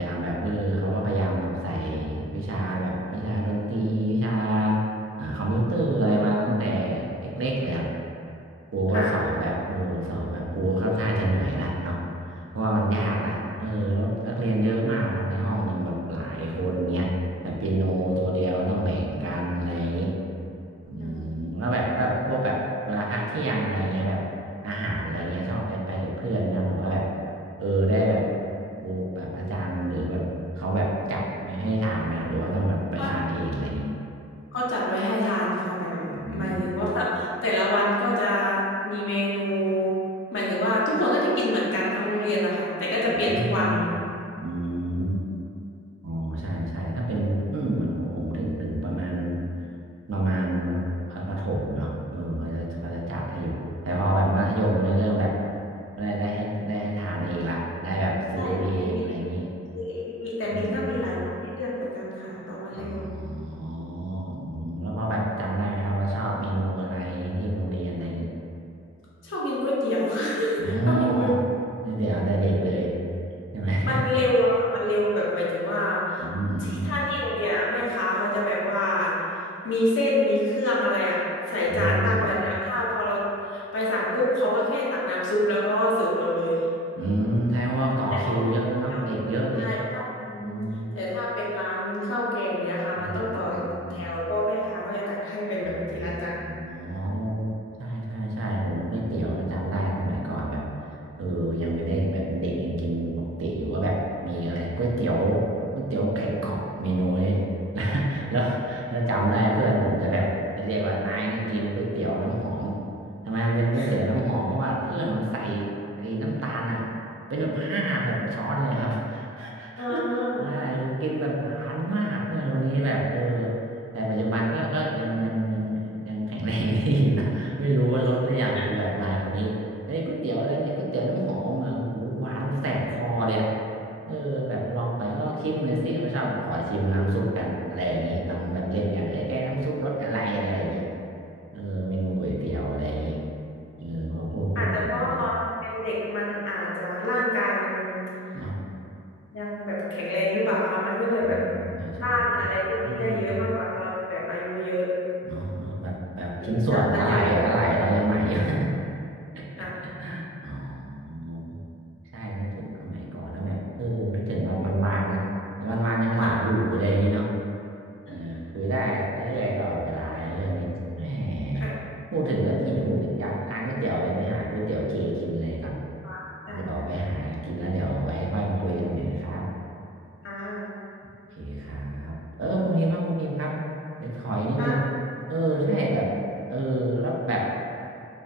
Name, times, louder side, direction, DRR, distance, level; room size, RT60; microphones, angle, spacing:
voice 1, 0.0-4.8 5.2-7.9 8.7-12.0 12.3-17.1 17.4-20.1 20.9-24.3 24.6-27.1 27.6-28.3 28.8-30.3 30.6-33.9 36.1-36.6 43.2-44.0 44.4-45.2 46.0-49.4 50.1-50.8 51.1-53.6 53.8-55.4 56.0-59.4 60.5-60.9 62.7-68.3 70.6-71.4 71.8-72.9 73.5-74.0 76.2-77.0 81.6-82.3 87.0-89.7 90.4-91.0 93.0-94.0 95.6-100.6 101.2-105.4 105.7-107.4 107.7-110.3 110.6-112.7 113.3-115.7 116.0-116.8 117.3-123.5 123.9-129.6 129.9-133.5 134.1-140.8 141.5-143.2 143.8-145.2 148.3-148.6 151.2-152.5 152.8-153.4 155.3-158.7 159.3-161.6 162.1-165.2 165.6-167.3 168.1-171.8 172.1-175.8 176.5-179.5 181.4-183.6 184.0-184.8 185.3-186.1 186.5-187.5, right 1 dB, 90° right, -2 dB, 0.4 m, -27 dB
voice 2, 20.9-21.3 33.0-33.1 34.5-36.0 36.3-40.0 40.3-43.8 58.4-58.5 58.8-59.0 59.7-63.1 69.2-71.3 73.8-76.2 76.6-81.2 81.5-86.6 88.1-88.4 88.9-89.0 89.5-90.6 91.0-93.6 93.9-96.4 113.8-113.9 119.8-120.5 128.5-128.6 144.6-148.0 149.3-151.4 152.0-154.9 156.4-157.4 159.6-159.8 166.2-166.4 168.1-168.2 171.6-171.7 176.0-177.1 180.2-180.7 184.6-184.8, left 1 dB, 75° left, -6 dB, 0.6 m, -27 dB
2.5 x 2.2 x 2.4 m, 2.6 s
head